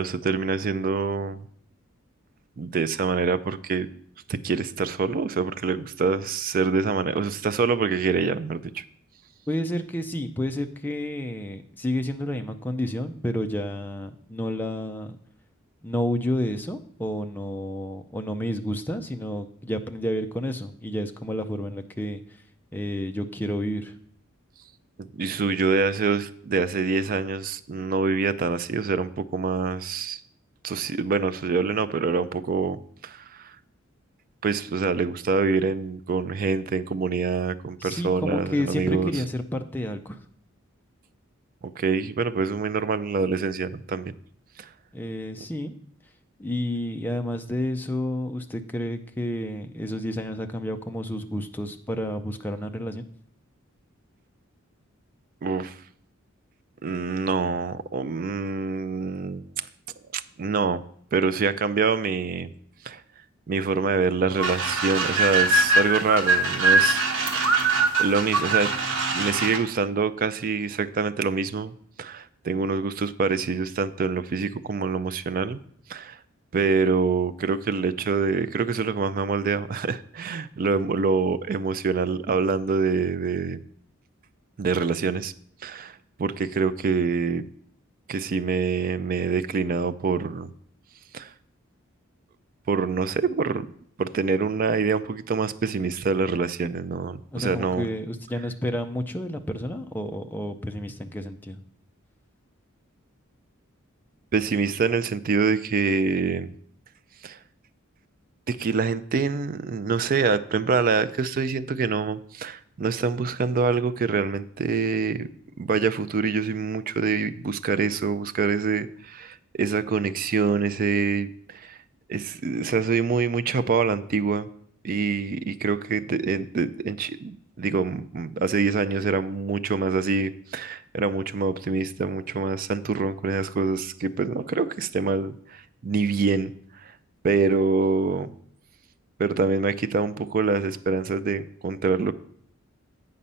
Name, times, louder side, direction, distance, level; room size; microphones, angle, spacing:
voice 1, 0.0-1.4 2.6-3.9 4.3-8.8 25.0-30.2 30.6-33.5 34.4-39.1 41.8-44.1 44.6-44.7 55.4-55.8 56.8-59.7 60.1-60.8 61.1-62.5 62.8-63.0 63.5-67.0 67.3-67.7 68.0-68.7 69.1-75.6 75.9-76.2 76.5-83.6 84.6-85.3 85.6-87.4 88.1-90.5 91.1-91.3 92.7-93.7 94.0-97.9 104.3-106.5 107.2-107.4 108.5-115.3 115.6-121.8 122.1-124.5 124.8-136.5 136.8-136.9 137.2-138.3 139.2-142.1, right 4 dB, 45° right, 0.4 m, -25 dB
voice 2, 9.5-15.2 15.8-22.2 22.7-23.9 37.8-40.2 44.9-45.7 46.4-53.0 97.3-101.6, left 1 dB, 10° left, 0.5 m, -30 dB
sound 1, 64.4-69.6, right 3 dB, 65° right, 1.3 m, -22 dB
8.7 x 5.1 x 5.5 m
head